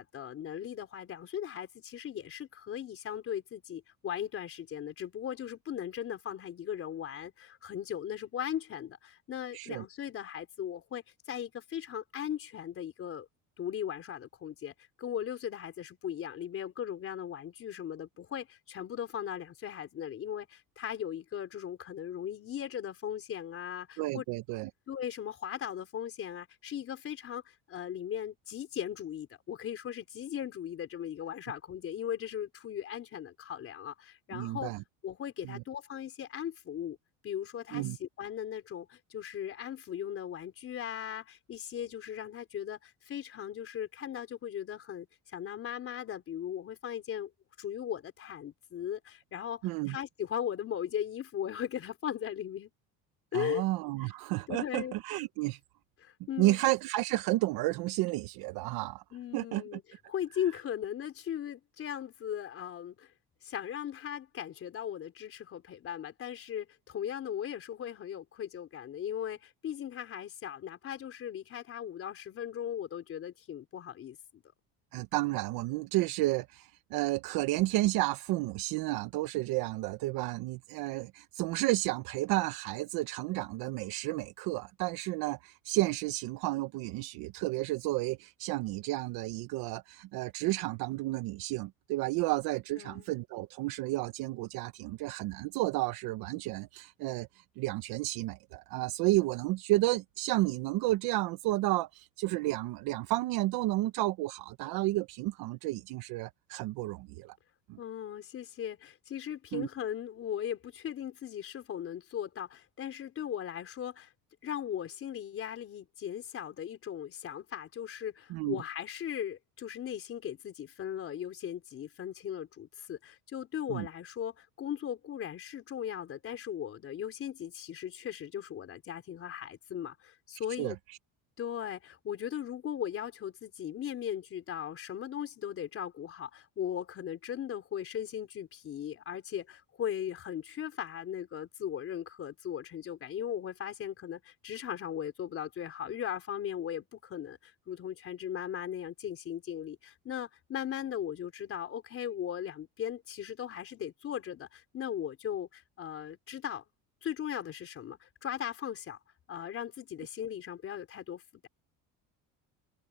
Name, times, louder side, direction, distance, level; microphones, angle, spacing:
voice 1, 0.0-13.3 13.6-24.2 24.9-34.7 35.0-37.0 37.2-45.1 45.3-47.3 47.6-52.7 53.3-53.7 54.0-54.1 54.5-55.0 56.0-56.6 59.1-59.8 60.1-63.1 63.4-74.4 92.7-93.1 107.8-114.1 114.4-130.8 131.4-156.6 157.0-159.0 159.3-161.5, left 9 dB, 35° left, 4.1 m, -38 dB
voice 2, 9.5-9.8 24.0-24.7 34.3-34.8 35.4-35.6 37.7-38.0 49.6-50.0 53.3-55.6 56.4-59.0 59.3-59.6 74.9-107.4 107.7-107.8 109.5-109.7 118.3-118.6 123.7-123.9 130.6-131.0, right 18 dB, 65° right, 0.9 m, -32 dB
cardioid pair, 175°, 39 cm